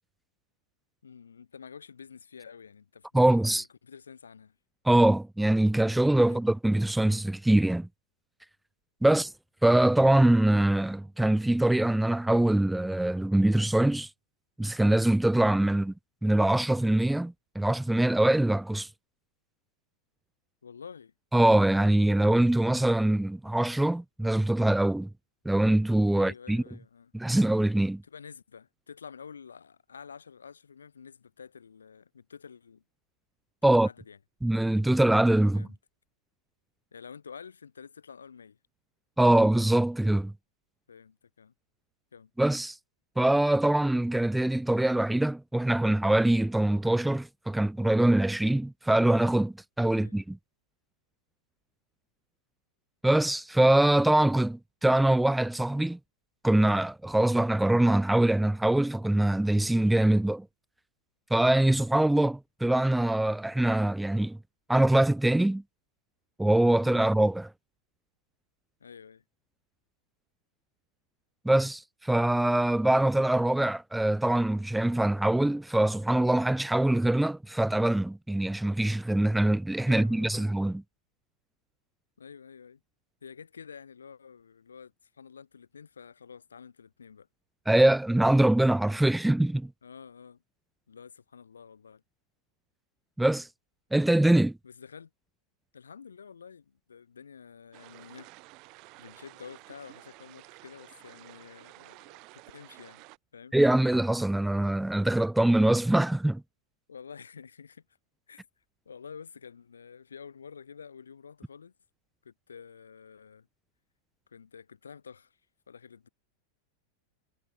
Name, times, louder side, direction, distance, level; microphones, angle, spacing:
voice 1, 1.0-4.6 6.2-6.4 9.0-9.2 20.6-21.1 22.7-22.8 26.1-27.1 28.0-32.8 33.6-34.2 35.5-35.8 36.9-38.6 40.9-41.5 42.1-42.3 49.9-50.2 66.8-67.1 68.8-69.2 79.8-80.5 82.2-82.8 83.2-87.3 89.8-90.4 90.9-92.0 94.6-95.1 95.7-98.3 99.0-103.0 103.3-103.6 106.9-107.8 108.3-108.4 108.9-111.7 112.2-113.5 114.3-115.4 115.7-116.1, left 6 dB, 70° left, 3.9 m, -49 dB
voice 2, 3.1-3.6 4.9-7.9 9.0-9.3 9.6-14.1 14.6-15.9 16.2-18.9 21.3-25.1 25.5-26.6 27.1-28.0 33.6-33.9 34.4-35.6 39.2-40.3 42.4-42.8 43.2-50.4 53.0-56.0 56.4-60.5 61.3-64.4 64.7-65.6 66.4-67.5 71.5-80.8 87.7-89.7 93.2-93.5 93.9-94.5 103.5-106.4, right 1 dB, 5° right, 0.4 m, -23 dB
sound 1, 97.7-103.2, right 25 dB, 40° right, 6.1 m, -52 dB
figure-of-eight pair, 90°, 0 cm